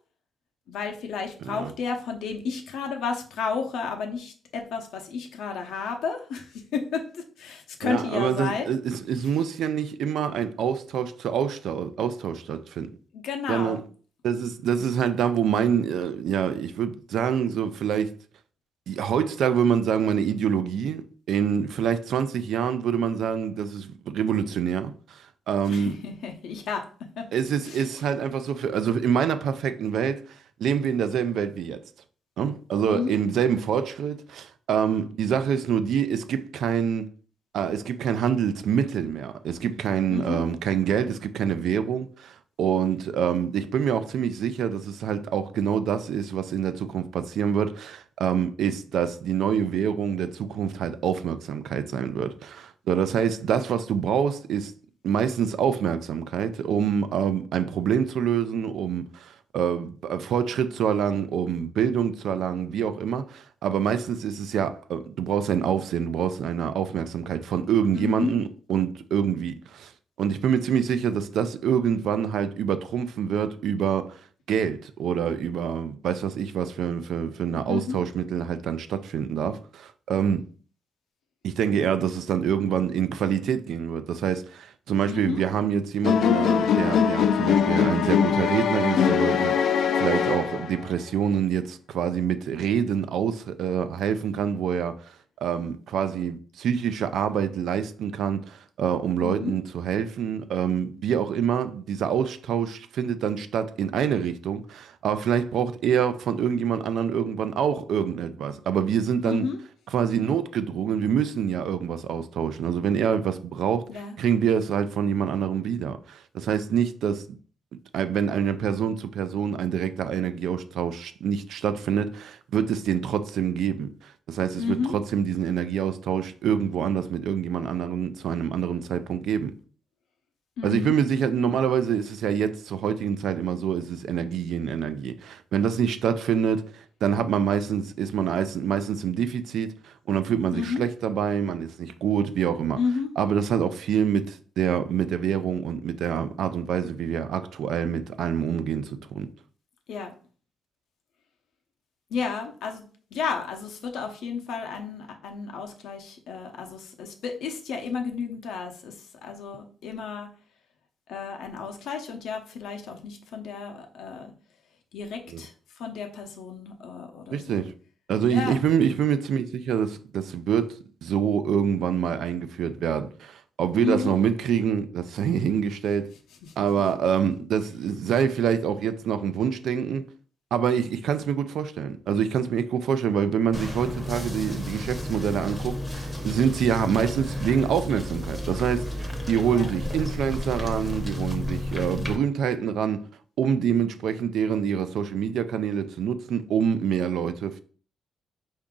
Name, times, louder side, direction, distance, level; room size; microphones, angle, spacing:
voice 1, 0.7-8.7 13.1-13.8 25.6-26.8 27.2-27.3 27.7-27.9 32.8-33.2 40.1-40.4 67.9-68.4 77.7-78.0 85.1-85.4 99.2-99.5 109.2-109.6 113.9-114.2 124.6-125.0 130.6-130.9 140.5-140.8 142.8-143.1 149.9-150.1 152.1-152.8 153.1-160.3 161.1-164.3 164.9-167.6 168.3-168.6 173.8-174.2 176.4-176.7 189.5-189.7, left 5 dB, 85° left, 0.8 m, -32 dB
voice 2, 1.4-1.7 7.8-12.9 13.5-13.8 14.2-18.1 18.9-25.9 27.3-31.8 32.4-37.1 37.5-54.7 55.0-69.9 70.2-74.2 74.5-80.4 81.4-109.5 109.9-117.4 117.9-129.5 130.6-142.8 143.2-149.3 165.3-165.4 167.3-167.7 168.1-176.1 176.6-180.0 180.5-193.0 193.4-197.6, right 8 dB, 70° right, 0.4 m, -26 dB
sound 1, 86.0-90.9, left 7 dB, 65° left, 0.4 m, -22 dB
sound 2, 183.5-192.2, left 1 dB, 5° left, 0.7 m, -32 dB
4.7 x 2.7 x 3.7 m
cardioid pair, 145°, 0 cm